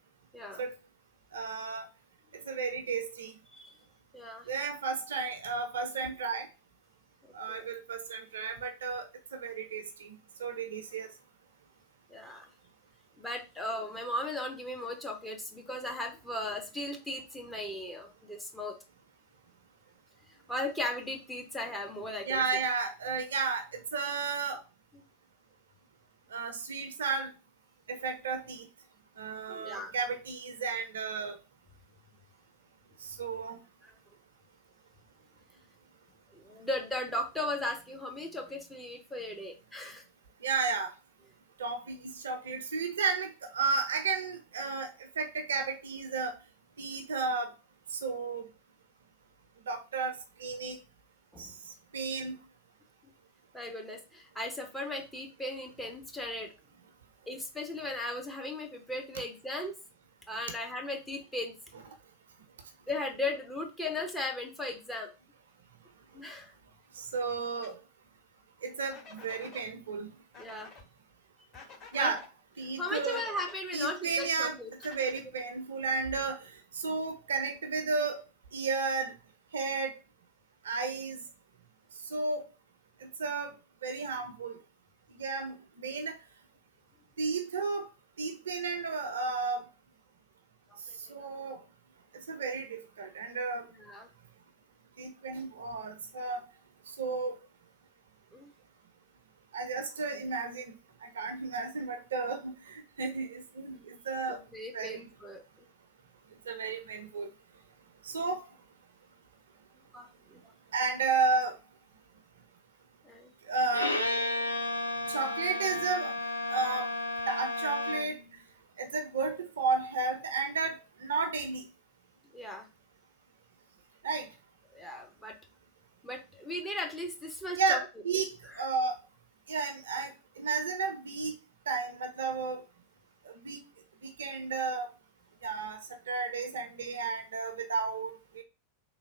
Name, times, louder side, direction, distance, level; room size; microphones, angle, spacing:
voice 1, 0.3-0.6 3.5-3.7 4.1-4.5 7.5-7.7 12.1-12.5 13.2-18.8 20.5-22.4 29.5-29.9 33.8-33.9 36.3-40.0 51.3-51.5 53.5-56.5 57.3-59.7 60.3-61.6 62.9-65.1 66.1-66.5 70.4-70.7 71.9-72.1 72.8-74.7 90.7-91.2 93.7-94.1 98.3-98.5 104.3-105.7 109.9-110.5 113.0-113.3 122.3-122.7 124.7-125.4 126.0-127.8 128.5-128.6, left 1 dB, 5° left, 0.8 m, -37 dB
voice 2, 1.3-1.9 2.5-3.3 4.5-6.5 7.3-9.0 9.3-11.1 22.3-24.6 26.3-27.3 27.9-28.7 29.2-31.3 33.0-33.6 40.4-40.9 41.6-44.9 45.2-46.3 46.8-47.5 47.9-48.5 49.7-50.1 50.4-50.8 51.4-51.5 51.9-52.4 67.0-67.8 68.6-70.1 71.9-72.2 72.6-73.2 73.7-74.6 74.8-76.5 76.7-78.2 78.5-79.1 79.5-79.9 80.6-81.2 82.1-82.4 83.2-83.5 83.8-84.6 85.2-86.1 87.2-87.9 88.2-89.6 91.1-91.6 92.3-93.6 95.0-96.4 97.0-97.4 99.5-100.7 101.0-104.4 104.7-105.1 106.5-107.3 108.0-108.4 110.7-111.5 113.5-113.9 115.1-116.1 116.5-116.9 117.3-118.2 118.8-121.6 124.0-124.3 127.5-129.0 129.5-130.1 130.4-131.3 131.7-132.6 133.4-133.6 134.0-134.9 135.4-135.8 136.1-138.4, right 4 dB, 65° right, 0.6 m, -33 dB
sound 1, 67.6-67.7 68.9-69.6 70.3-70.8 71.5-72.3 72.8-73.6 74.7-75.5, left 4 dB, 30° left, 1.9 m, -50 dB
Bowed string instrument, 113.7-118.2, left 2 dB, 85° left, 0.4 m, -32 dB
3.4 x 2.2 x 3.4 m
figure-of-eight pair, 90°, 0 cm